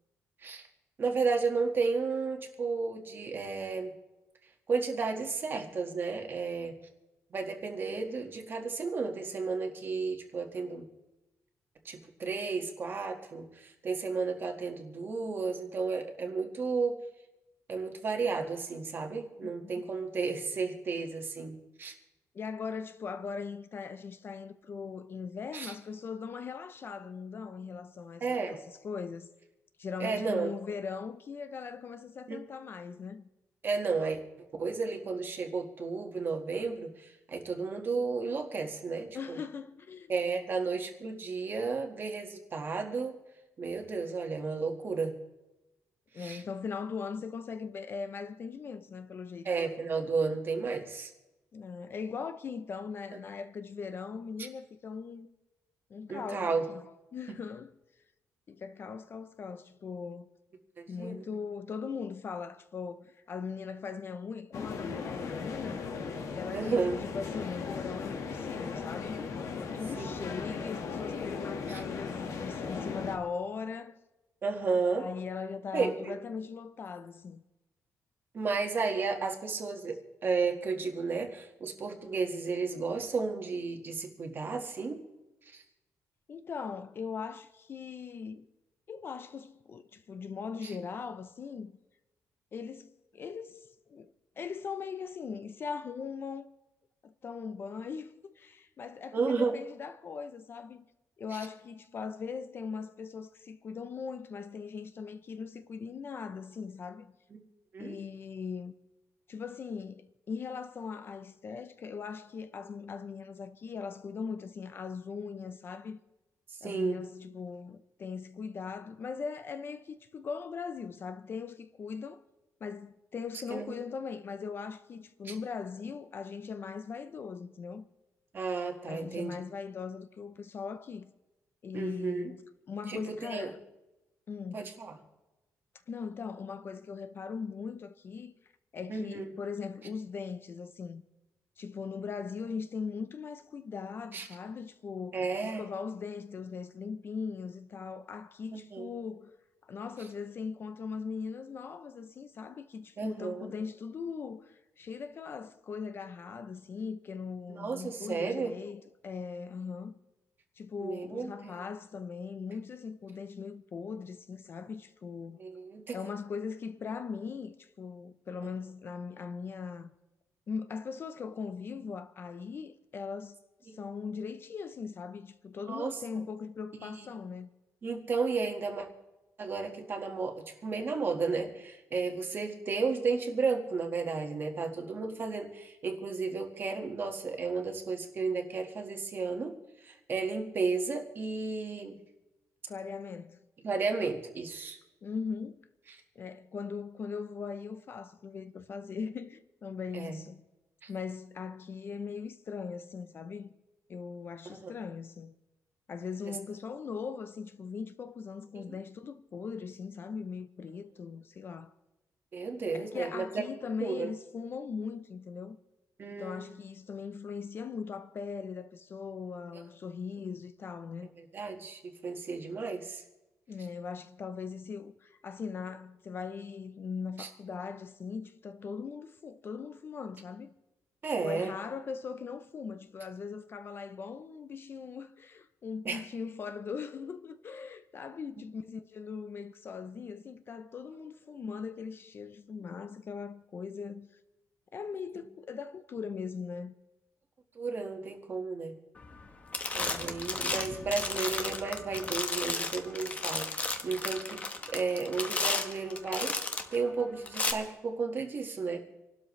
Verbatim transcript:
Na verdade, eu não tenho, tipo, de é, quantidades certas, né? É, vai depender do- de cada semana. Tem semana que, tipo, eu atendo, tipo, três, quatro. Tem semana que eu atendo duas. Então, é, é muito, é muito variado, assim, sabe? Não tem como ter certeza, assim. E agora, tipo, agora aí que tá- a gente tá indo pro inverno, as pessoas dão uma relaxada, não dão, em relação a essa- essas É, coisas? é, Geralmente no não. verão que a galera começa a se atentar mais, né? É, não, aí depois ali quando chega outubro, novembro, aí todo mundo enlouquece, né? Tipo, é da noite pro dia, ver resultado, meu Deus, olha, é uma loucura. É, então, final do ano você consegue be- é, mais atendimentos, né? Pelo jeito. É, final do ano tem mais. É, é igual aqui, então, né? Na época de verão, menina, fica um, um Um caos aqui. caos, Fica caos, caos, caos. Tipo, imagino. muito. Todo mundo fala, tipo, a menina que faz minha unha, quando eu tô fazendo a unha, ela diz que, tipo assim, no verão é impossível, sabe? É tudo cheio, as pessoas querendo maquiar às vezes em em cima da hora, Aham. aí ela já tá Bem, completamente lotada, assim. mas aí a- as pessoas, é, que eu digo, né? Os portugueses, eles gostam de, de se cuidar, assim? Então, eu acho que. Eu acho que, os, o- tipo, de modo geral, assim, eles, eles, eles são meio que assim, se arrumam, tomam um banho. Mas é porque Aham. depende da coisa, sabe? Eu acho que, tipo, às vezes tem umas pessoas que se cuidam muito, mas tem gente também que não se cuida em nada, assim, sabe? Uhum. E, tipo assim, em relação à, à estética, eu acho que as, as meninas aqui, elas cuidam muito, assim, as unhas, sabe? As meninas, Sim. tipo, têm esse cuidado. Mas é, é meio que, tipo, igual no Brasil, sabe? Tem os que cuidam, mas tem os que Acho que não cuidam não. também. Mas eu acho que, tipo, no Brasil, a gente é mais vaidoso, entendeu? Ah, A tá, gente é mais entendi. vaidosa do que o pessoal aqui. E Uhum. uma coisa Tipo, que. tem. Hum, Pode falar. não, então, uma coisa que eu reparo muito aqui é que, Uhum. por exemplo, os dentes, assim. Tipo, no Brasil a gente tem muito mais cuidado, sabe? Tipo, de É. escovar os dentes, ter os dentes limpinhos e tal. Aqui, Uhum. tipo, nossa, às vezes você encontra umas meninas novas, assim, sabe? Que, tipo, estão com o Uhum. dente tudo cheio daquelas coisas agarradas, assim, porque não, Nossa, não cuida sério? direito. É, aham. Tipo, os Meu Deus. rapazes também, muitos assim, com o dente meio podre, assim, sabe? Tipo, Meu é Deus. umas coisas que pra mim, tipo, pelo menos Uhum. na mi- a minha. As pessoas que eu convivo a- aí, elas Sim. são direitinhas, assim, sabe? Tipo, todo mundo tem um Nossa. pouco de preocupação, E né? então, e ainda mais agora que tá na moda, tipo, meio na moda, né? É você ter os dentes brancos, na verdade, né? Tá todo mundo fazendo. Inclusive, eu quero, nossa, é uma das coisas que eu ainda quero fazer esse ano, é limpeza e Clareamento. clareamento. Isso. Uhum. É, quando, quando eu vou aí, eu faço, aproveito pra fazer também isso. É. Mas aqui é meio estranho, assim, sabe? Eu acho Aham. estranho, assim. Às vezes um Essa- pessoal novo, assim, tipo, vinte e poucos anos, com os dentes tudo podre, assim, sabe? Meio preto, sei lá. Meu É Deus, porque né? Mas é aqui também cultura. eles fumam muito, entendeu? Então acho Hum, que isso também influencia muito a pele da pessoa, o sorriso e tal, né? é verdade? Influencia demais? É, eu acho que talvez esse, assim, na, você vai na faculdade, assim, tipo, tá todo mundo, fu- todo mundo fumando, sabe? Tipo, é É. raro a pessoa que não fuma. Tipo, às vezes eu ficava lá igual um bichinho, um pintinho fora do, sabe? Tipo, me sentindo meio que sozinha, assim, que tá todo mundo fumando, aquele cheiro de fumaça, aquela coisa. É meio da, é da cultura mesmo, né? Cultura, não tem como, né? É bem, mas o brasileiro ele é mais vaidoso mesmo, todo mundo fala. No entanto, que é, onde o brasileiro vai, tem um pouco de destaque por conta disso, né?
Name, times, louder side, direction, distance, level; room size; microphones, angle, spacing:
voice 1, 1.0-3.9 4.7-6.8 7.3-10.9 11.9-17.0 17.7-21.9 25.5-25.7 28.2-28.6 30.0-30.5 32.3-32.4 33.6-34.2 34.6-39.4 40.1-43.2 43.6-45.1 46.1-46.4 49.5-51.1 56.1-56.7 60.8-61.3 66.5-67.0 70.0-70.1 71.7-71.8 74.4-75.1 75.7-76.1 78.3-80.0 80.2-85.0 85.5-85.6 90.6-90.7 99.1-99.6 101.3-101.4 107.3-107.4 107.7-107.9 116.5-117.0 123.5-123.7 125.3-125.4 128.3-129.4 131.7-132.3 132.9-133.5 134.5-135.0 138.9-139.3 144.1-144.3 145.1-145.6 148.5-148.9 153.0-153.5 157.5-158.5 160.8-161.6 165.4-166.0 173.7-173.9 175.7-176.0 176.8-176.9 177.8-178.9 179.4-192.0 193.6-194.8 199.9-200.2 200.8-200.9 204.6-204.7 206.3-206.4 208.6-208.7 212.3-213.4 213.8-214.1 216.0-216.5 221.2-223.0 227.2-227.3 231.0-231.5 235.9-236.0 247.6-248.7 249.7-254.4 254.7-256.3 256.7-258.8, right 4 dB, 35° right, 1.7 m, -33 dB
voice 2, 19.4-19.8 22.3-28.6 28.8-29.3 29.8-33.2 39.1-40.1 46.1-49.5 51.5-55.3 55.9-56.8 57.1-57.7 58.5-60.3 60.9-65.8 66.3-69.2 69.5-74.0 75.0-77.4 86.3-88.5 88.9-91.7 92.5-96.5 97.0-100.8 101.2-107.1 107.8-108.7 109.3-116.0 116.6-122.2 122.6-127.9 128.9-131.1 131.6-132.4 132.7-133.6 134.3-134.7 135.9-138.3 138.7-141.0 141.6-149.3 149.6-159.9 160.6-165.4 165.9-169.9 170.5-173.4 173.7-177.5 192.7-193.4 195.0-195.6 196.2-200.4 200.9-203.5 203.9-205.3 205.9-211.7 212.7-215.6 216.2-221.1 223.5-230.5 231.2-244.1 244.7-246.7, left 5 dB, 40° left, 0.6 m, -40 dB
sound 1, 64.5-73.2, left 5 dB, 60° left, 1.6 m, -37 dB
water bottle crunch, 249.0-249.3 249.5-256.8 257.3-257.5, left 3 dB, 25° left, 1.1 m, -33 dB
27.0 x 12.5 x 3.2 m
cardioid pair, 155°, 6 cm